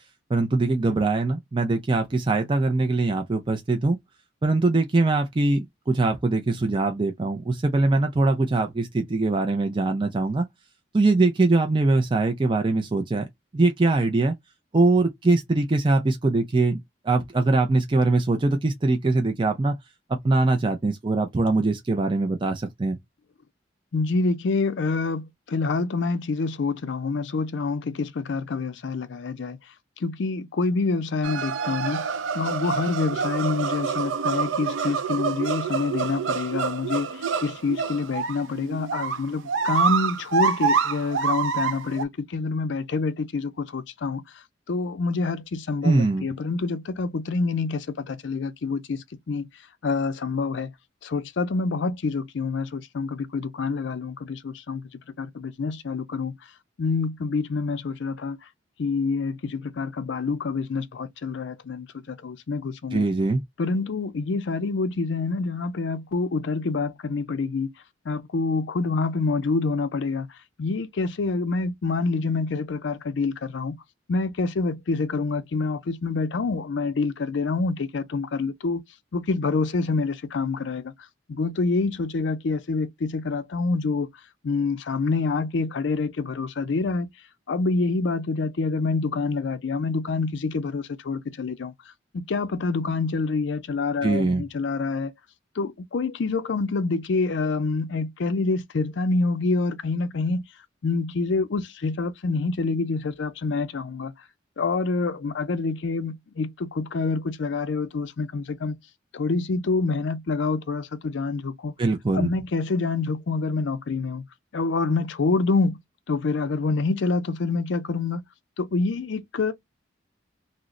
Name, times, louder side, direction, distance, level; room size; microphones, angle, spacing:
voice 1, 0.3-4.0 4.4-10.5 10.9-13.3 13.5-14.3 14.7-19.8 20.1-23.0 45.8-46.3 62.9-63.4 94.0-94.4 111.8-112.3, right 3 dB, 25° right, 0.4 m, -22 dB
voice 2, 23.9-29.6 30.0-32.0 32.3-44.2 44.7-49.5 49.8-50.7 51.0-54.9 55.2-56.4 56.8-58.4 58.8-63.1 63.6-67.7 68.1-70.3 70.6-73.8 74.1-78.8 79.1-80.9 81.3-84.1 84.4-87.1 87.5-91.7 92.1-95.1 95.6-100.4 100.8-104.1 104.6-108.8 109.1-111.7 112.1-114.3 114.5-115.8 116.1-118.2 118.6-119.5, left 3 dB, 65° left, 0.5 m, -27 dB
sound 1, 31.2-42.0, right 6 dB, 80° right, 0.5 m, -27 dB
2.9 x 2.1 x 3.6 m
head